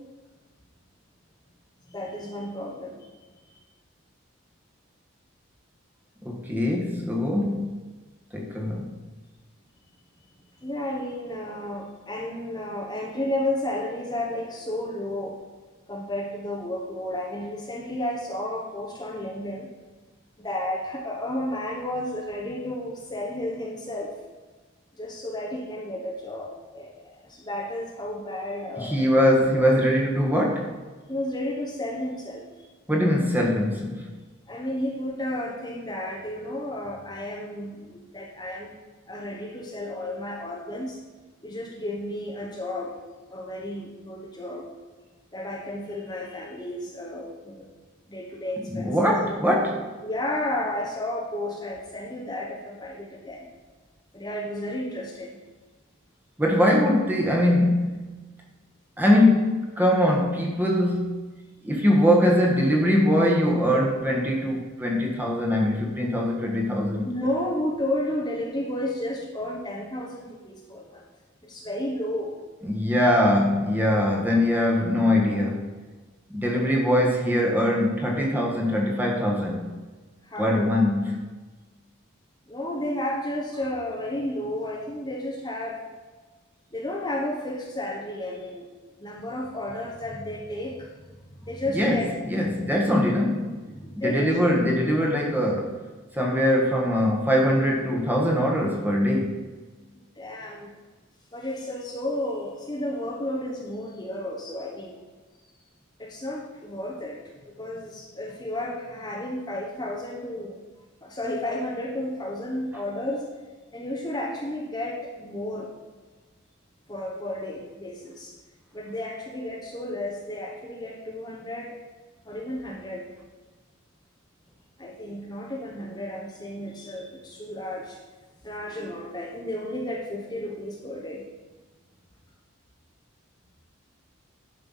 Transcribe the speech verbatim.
That is my problem. Okay, so like uh, Yeah, I mean, uh, and uh, entry level salaries are like so low compared to the workload. I mean, recently I saw a post on LinkedIn that a man was ready to sell his, himself just so that he can get a job. Yes, that is how bad uh, he was he was ready to do what? he was ready to sell himself. What do you mean sell himself? I mean, he put a thing that you know, uh, I am that I am uh, ready to sell all my organs. You just give me a job, a very good job that I can fill my family's uh, day-to-day expenses. What? What? Yeah, I saw a post. I'll send you that if I find it again. But yeah, it was very interesting. But why would they? I mean, I mean, come on, people. If you work as a delivery boy, you earn twenty to twenty thousand. I mean, fifteen thousand, twenty thousand. No, who told you delivery boys just earn ten thousand rupees per month? It's very low. Yeah, yeah. Then you have no idea. Delivery boys here earn thirty thousand, thirty-five thousand per How? month. No, they have just uh, very low. I think they just have, they don't have a fixed salary. I mean, number of orders that they take, they just get, Yes, yes, that's not enough. They they just, deliver, they deliver like uh, somewhere from uh, five hundred to one thousand orders per day. damn. But it's uh, so, see, the workload is more here also. I mean, it's not worth it because if you are having five thousand to, sorry, five hundred to one thousand orders, then you should actually get more for per day basis. But they actually get so less, they actually get two hundred or even one hundred. I think not even one hundred, I'm saying it's, a, it's too large, large amount. I think they only get fifty rupees per day.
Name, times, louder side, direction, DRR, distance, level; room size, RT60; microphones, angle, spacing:
voice 1, 1.9-3.0 10.6-15.4 15.9-19.7 20.4-24.2 24.9-29.3 31.1-32.7 34.5-38.7 39.1-41.0 41.4-43.0 43.3-44.6 45.3-47.7 48.1-48.9 50.0-53.5 54.1-55.3 67.0-71.0 71.4-72.3 80.2-80.7 82.5-85.8 86.7-88.7 89.0-91.1 91.4-92.1 92.4-92.6 93.7-94.4 100.2-100.7 101.3-105.0 106.0-107.2 107.5-110.6 111.0-113.2 113.7-115.7 116.9-118.3 118.7-121.8 122.3-123.0 124.8-128.0 128.4-131.2, left 1 dB, 20° left, -2 dB, 1.0 m, -32 dB
voice 2, 6.2-7.8 8.3-8.9 28.8-30.8 32.9-34.1 48.7-49.9 56.4-58.0 59.0-61.3 61.6-67.1 72.6-75.7 76.3-79.7 80.4-81.3 91.7-93.6 94.0-95.8 96.1-99.5, left 1 dB, 10° right, -1 dB, 1.4 m, -22 dB
11.0 x 5.7 x 5.6 m, 1.3 s
head